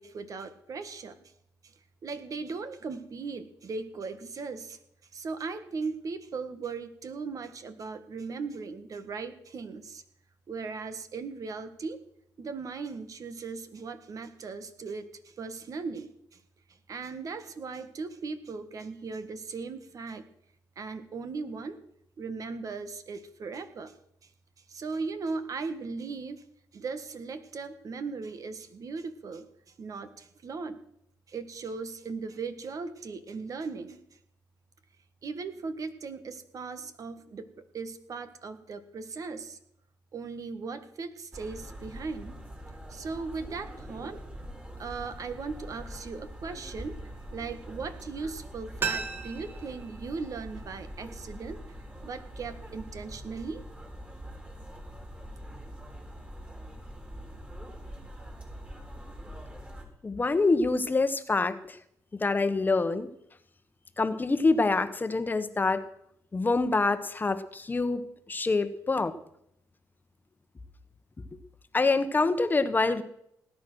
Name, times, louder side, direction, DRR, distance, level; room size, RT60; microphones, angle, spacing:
voice 1, 0.0-1.3 1.6-1.7 2.0-4.8 5.1-10.0 10.5-12.0 12.4-16.4 16.9-20.2 20.7-21.8 22.2-23.9 24.2-24.3 24.7-26.4 26.7-29.4 29.8-30.8 31.3-34.0 35.2-39.6 40.1-42.4 42.9-44.2 44.8-47.0 47.3-51.6 52.0-53.6, right 4 dB, 55° right, 10 dB, 1.6 m, -38 dB
sound 1, 41.3-59.8, equal, 20° right, 3.9 m, -44 dB
sound 2, 48.8-51.6 51.9-52.0, right 5 dB, 35° right, 2.7 m, -37 dB
voice 2, 60.0-61.7 62.1-63.1 64.0-65.8 66.3-68.0 68.3-69.1 71.7-73.0, left 3 dB, 25° left, 11 dB, 1.2 m, -26 dB
18.5 x 9.4 x 6.3 m, 0.74 s
cardioid pair, 75°, 7 cm